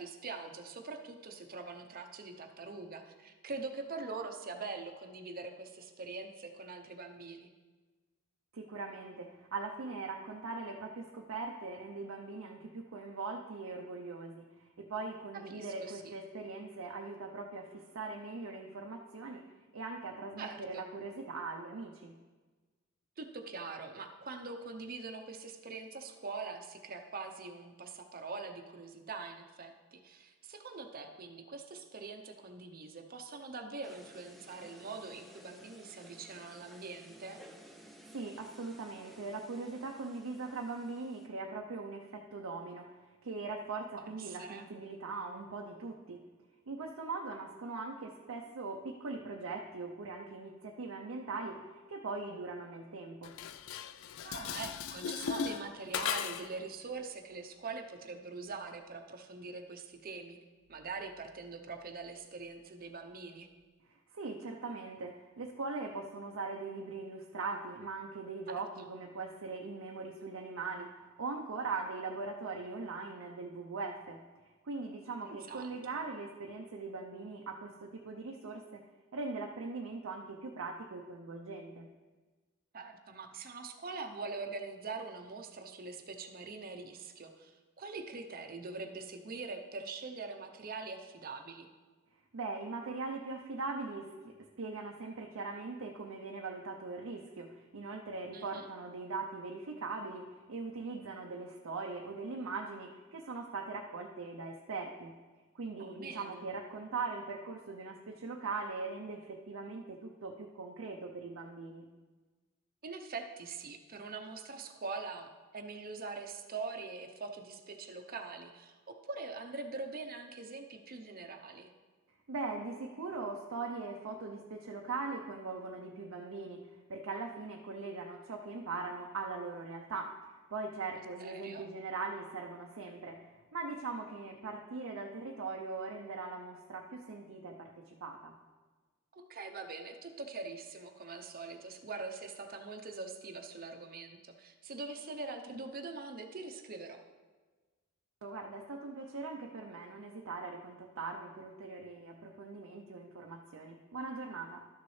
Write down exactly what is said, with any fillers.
in spiaggia, soprattutto se trovano tracce di tartaruga. Credo che per loro sia bello condividere queste esperienze con altri bambini. Sicuramente, alla fine raccontare le proprie scoperte rende i bambini anche più coinvolti e orgogliosi e poi condividere Capisco, queste sì. esperienze aiuta proprio a fissare meglio le informazioni e anche a trasmettere Certo. la curiosità agli amici. Tutto chiaro, ma quando condividono queste esperienze a scuola si crea quasi un passaparola di curiosità, in effetti. Secondo te, quindi, queste esperienze condivise possono davvero influenzare il modo in cui i bambini si avvicinano all'ambiente? Sì, assolutamente. La curiosità condivisa tra bambini crea proprio un effetto domino che rafforza Può quindi la essere. sensibilità un po' di tutti. In questo modo nascono anche spesso piccoli progetti oppure anche iniziative ambientali che poi durano nel tempo. Ecco, ci sono dei materiali, delle risorse che le scuole potrebbero usare per approfondire questi temi, magari partendo proprio dalle esperienze dei bambini. Sì, certamente. Le scuole possono usare dei libri illustrati, ma anche dei giochi come Certo. può essere il Memory sugli animali o ancora dei laboratori online del W W F. Quindi diciamo che Senz'altro. collegare le esperienze dei bambini a questo tipo di risorse rende l'apprendimento anche più pratico e coinvolgente. Certo, ma se una scuola vuole organizzare una mostra sulle specie marine a rischio, quali criteri dovrebbe seguire per scegliere materiali affidabili? Beh, i materiali più affidabili spi- spiegano sempre chiaramente come viene valutato il rischio, inoltre Mhm. riportano dei dati verificabili e utilizzano delle storie o delle immagini che sono state raccolte da esperti. Va Quindi diciamo che bene. raccontare il percorso di una specie locale rende effettivamente tutto più concreto per i bambini. In effetti sì, per una mostra a scuola è meglio usare storie e foto di specie locali, oppure andrebbero bene anche esempi più generali. Beh, di sicuro storie e foto di specie locali coinvolgono di più i bambini, perché alla fine collegano ciò che imparano alla loro realtà. Poi Sul certo, gli serio? esempi generali servono sempre, ma diciamo che partire dal territorio renderà la mostra più sentita e partecipata. Ok, va bene, tutto chiarissimo come al solito. S- Guarda, sei stata molto esaustiva sull'argomento. Se dovessi avere altri dubbi o domande, ti riscriverò. Guarda, è stato un piacere anche per me, non esitare a ricontattarmi per ulteriori approfondimenti o informazioni. Buona giornata!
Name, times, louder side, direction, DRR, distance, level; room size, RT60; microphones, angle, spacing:
voice 1, 0.0-7.5 15.3-16.1 20.4-20.9 23.2-37.4 43.9-44.7 54.2-60.4 60.7-63.5 68.5-68.9 75.2-76.0 82.7-87.5 87.8-91.7 98.3-98.7 105.8-106.5 112.8-121.7 131.2-131.7 139.1-147.0, right 4 dB, 45° right, 5 dB, 0.7 m, -43 dB
voice 2, 8.5-19.4 19.7-22.1 38.1-46.2 46.7-53.3 64.1-74.2 74.6-78.8 79.1-81.9 92.3-105.1 105.5-111.9 122.3-126.6 126.9-130.1 130.5-138.3 148.2-154.6, right 3 dB, 80° right, 1 dB, 0.6 m, -41 dB
sound 1, 33.8-41.3, right 1 dB, ahead, 0.6 m, -56 dB
Dishes pots and pans, 53.2-56.6, left 7 dB, 75° left, 0.4 m, -38 dB
12.5 x 6.9 x 3.2 m, 1.3 s
head